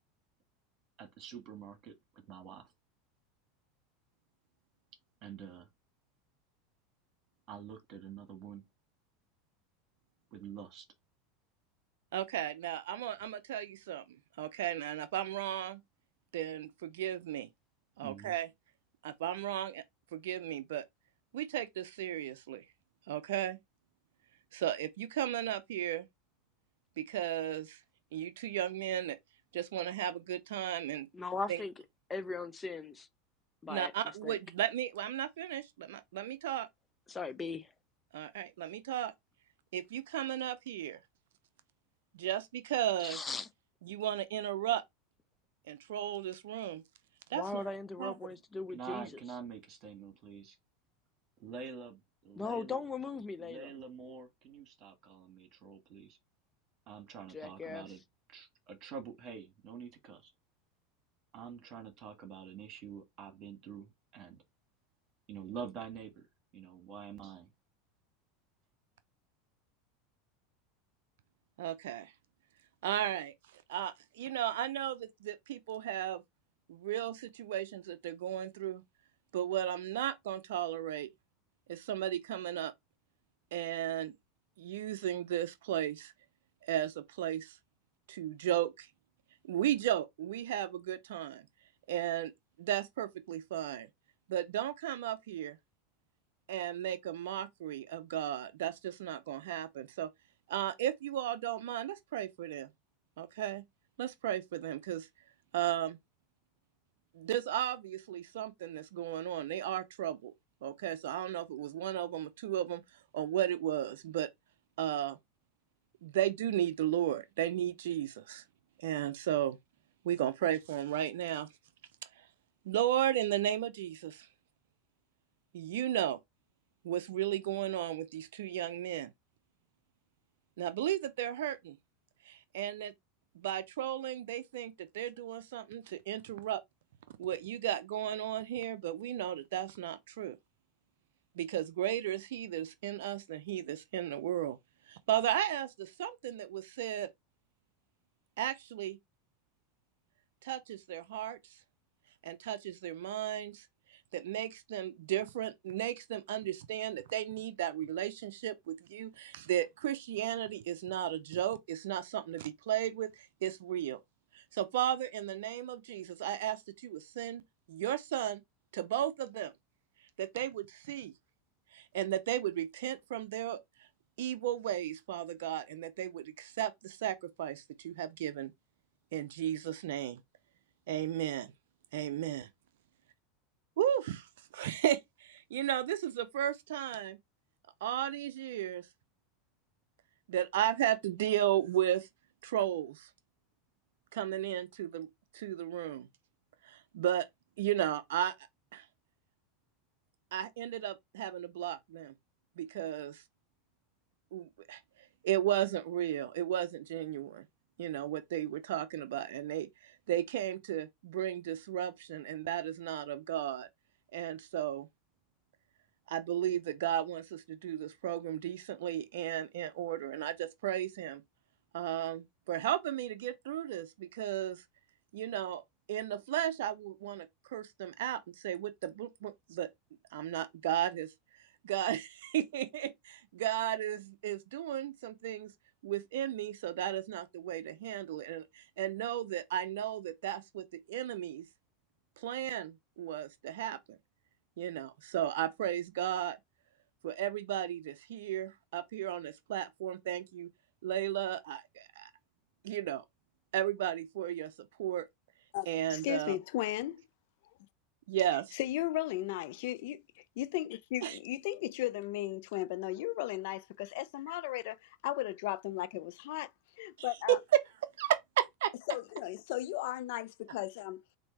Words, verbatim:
at the supermarket with my wife. And uh, I looked at another woman with lust. Okay, now I'm gonna I'm gonna tell you something. Okay, now and if I'm wrong, then forgive me. Okay, mm-hmm. If I'm wrong, forgive me. But we take this seriously. Okay, so if you coming up here because you two young men that just want to have a good time and no, I think, think everyone sins. By now, I, wait, let me. Well, I'm not finished. Let me let me talk. Sorry, B. All right, let me talk. If you coming up here just because you want to interrupt and troll this room, that's why would I interrupt when it's to do with can Jesus? I, can I make a statement, please? Layla. No, Layla, don't remove me, Layla. Layla Moore, can you stop calling me a troll, please? I'm trying to Jackass. talk about a, a trouble. Hey, no need to cuss. I'm trying to talk about an issue I've been through, and you know, love thy neighbor. You know, why am I? Okay. All right. Uh, you know, I know that, that people have real situations that they're going through, but what I'm not going to tolerate is somebody coming up and using this place as a place to joke. We joke. We have a good time, and that's perfectly fine. But don't come up here and make a mockery of God. That's just not going to happen. So uh, if you all don't mind, let's pray for them, okay? Let's pray for them because um, there's obviously something that's going on. They are troubled, okay? So I don't know if it was one of them or two of them or what it was, but uh, they do need the Lord. They need Jesus. And so we're going to pray for them right now. Lord, in the name of Jesus, you know what's really going on with these two young men. Now, I believe that they're hurting, and that by trolling, they think that they're doing something to interrupt what you got going on here, but we know that that's not true, because greater is he that's in us than he that's in the world. Father, I ask that something that was said actually touches their hearts and touches their minds, that makes them different, makes them understand that they need that relationship with you, that Christianity is not a joke, it's not something to be played with, it's real. So, Father, in the name of Jesus, I ask that you would send your son to both of them, that they would see and that they would repent from their evil ways, Father God, and that they would accept the sacrifice that you have given in Jesus' name. Amen. Amen. Woo! You know, this is the first time all these years that I've had to deal with trolls coming into the to the room. But, you know, I I ended up having to block them because it wasn't real. It wasn't genuine, you know, what they were talking about. And they, they came to bring disruption, and that is not of God. And so I believe that God wants us to do this program decently and in order. And I just praise him um, for helping me to get through this, because, you know, in the flesh, I would want to curse them out and say, "What the book?" But I'm not. God is, God, God is is doing some things within me, so that is not the way to handle it. And and know that I know that that's what the enemy's plan was to happen. You know. So I praise God for everybody that's here up here on this platform. Thank you, Layla. I, you know, everybody for your support. And, Excuse uh, me, twin. Yes. See, you're really nice. You you you think that you you think that you're the mean twin, but no, you're really nice, because as the moderator, I would have dropped him like it was hot. But uh, so you know, so you are nice because um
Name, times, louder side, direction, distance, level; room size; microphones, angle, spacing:
voice 1, 1.0-2.7 5.2-5.7 7.5-8.6 10.3-10.9 18.0-18.4 48.7-50.6 51.4-52.8 53.4-56.2 56.9-58.0 58.3-60.3 61.3-64.4 65.3-66.3 66.5-67.5, right 7 dB, 45° right, 1.7 m, -47 dB
voice 2, 12.1-14.0 14.4-15.8 16.3-17.5 18.0-18.5 19.0-19.8 20.1-20.8 21.3-22.6 23.1-23.6 24.5-26.1 27.0-27.8 28.1-29.2 29.5-31.1 31.5-31.6 33.7-36.7 38.1-39.1 39.7-41.0 42.1-43.2 43.8-44.8 45.7-46.8 47.3-47.7 48.0-48.1 71.6-72.1 72.8-73.3 73.7-76.2 76.7-78.8 79.3-81.1 81.7-82.7 83.5-84.1 84.6-86.1 86.6-87.6 88.1-88.9 89.5-91.5 91.9-92.3 92.6-93.9 94.3-95.6 96.5-100.1 100.5-102.7 103.2-103.6 104.0-105.1 105.5-106.0 107.1-110.3 110.6-112.8 113.1-114.3 114.8-115.2 116.0-118.4 118.8-119.6 120.0-121.5 122.7-124.3 125.5-126.2 126.8-129.1 130.6-131.8 132.3-132.9 133.4-136.6 137.2-140.4 141.4-144.6 144.9-147.1 148.4-149.0 150.4-151.4 152.2-153.7 153.9-164.0 164.3-167.4 167.7-168.4 168.7-169.5 170.2-171.1 171.7-173.6 174.2-178.5 179.1-180.2 180.9-181.5 181.9-182.5 183.8-184.3 184.5-187.2 187.8-188.9 190.3-192.1 192.4-193.1 194.1-195.1 195.3-196.1 196.6-197.3 197.6-198.3 198.7-198.8 200.3-202.1 202.6-203.2 204.3-204.8 205.2-207.4 207.8-213.7 214.1-214.9 216.1-221.2 221.7-224.6 225.1-225.6 225.9-227.3 227.5-229.7 230.1-231.1 231.6-235.5 235.8-241.5 242.2-244.0 244.6-246.4 247.0-250.5 250.8-252.1 252.6-253.0 253.5-254.5 254.8-255.1 255.7-256.4 258.1-258.6 261.0-261.2 267.0-267.4 268.0-268.7, right 12 dB, 80° right, 0.4 m, -34 dB
voice 3, 31.1-31.7 32.1-33.1 33.6-33.9 34.2-34.4 37.1-37.7 43.0-43.5 47.3-49.1 52.4-53.7 57.3-57.8, left 4 dB, 15° left, 0.5 m, -39 dB
voice 4, 255.5-257.0 258.5-260.0 260.4-266.5 266.8-267.4 268.9-271.0, left 15 dB, 70° left, 0.3 m, -35 dB
4.3 x 2.7 x 4.3 m
supercardioid pair, 110°, 0 cm